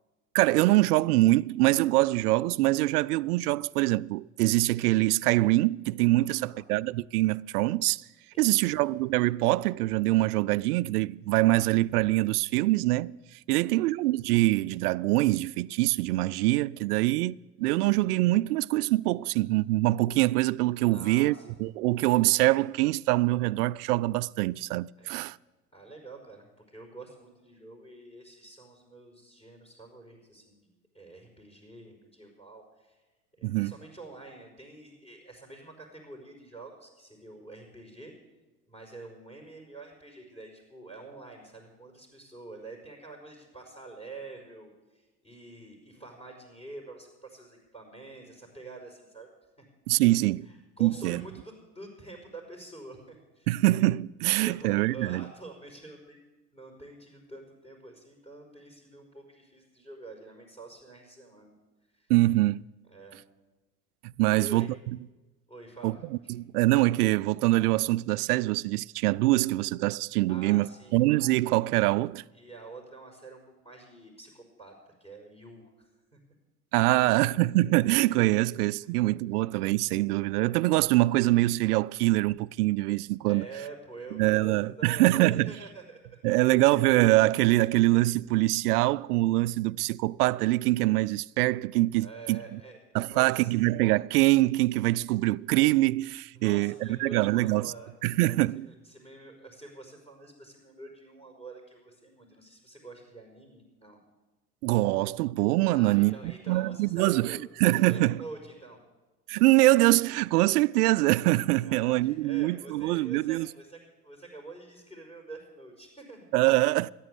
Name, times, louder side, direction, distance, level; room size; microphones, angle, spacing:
voice 1, 0.3-8.0 8.4-13.1 13.5-25.4 33.4-33.7 49.9-50.5 50.8-51.2 53.5-55.3 62.1-62.6 64.2-64.7 65.8-72.2 76.7-83.5 84.1-85.5 86.2-92.6 92.9-97.7 98.0-98.7 104.6-106.1 106.5-108.2 109.3-113.5 116.3-116.9, right 18 dB, 70° right, 0.5 m, -24 dB
voice 2, 6.2-6.6 8.3-8.8 13.5-13.8 20.9-21.6 25.0-25.3 25.7-30.7 30.9-33.0 33.4-38.1 38.7-49.3 49.6-49.7 50.4-53.5 54.4-56.2 56.5-61.5 61.9-62.1 62.9-63.2 64.3-64.7 65.5-66.0 70.3-71.0 72.3-76.2 76.9-77.3 79.3-79.4 83.3-86.5 92.0-93.5 96.3-97.9 98.5-104.0 105.7-107.5 107.9-108.8 111.6-116.3, right 3 dB, 15° left, 5.1 m, -47 dB
13.5 x 11.0 x 8.2 m
hypercardioid pair, 75°, 48 cm